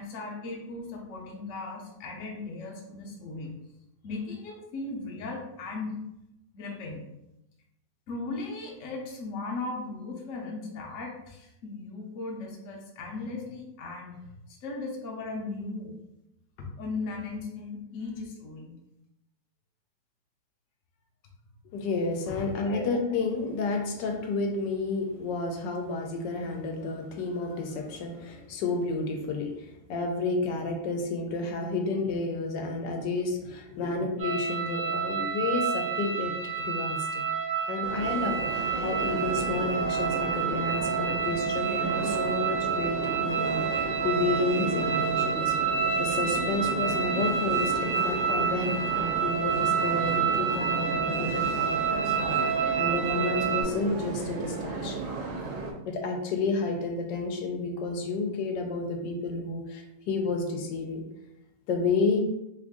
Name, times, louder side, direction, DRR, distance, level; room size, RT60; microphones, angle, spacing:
voice 1, 0.0-3.5 4.0-5.9 6.5-7.0 8.1-15.9 16.6-18.8 22.2-22.8, left 3 dB, 60° left, -1 dB, 0.9 m, -37 dB
voice 2, 21.7-37.3 37.7-45.5 46.0-52.1 52.4-55.0 55.9-61.0 61.7-62.2, left 3 dB, 80° left, 3 dB, 1.2 m, -31 dB
sound 1, 34.2-53.6, right 6 dB, 65° right, 0.8 m, -29 dB
sound 2, 37.8-55.7, right 2 dB, 85° right, 1.2 m, -35 dB
3.1 x 2.5 x 3.5 m, 0.87 s
omnidirectional pair, 1.9 m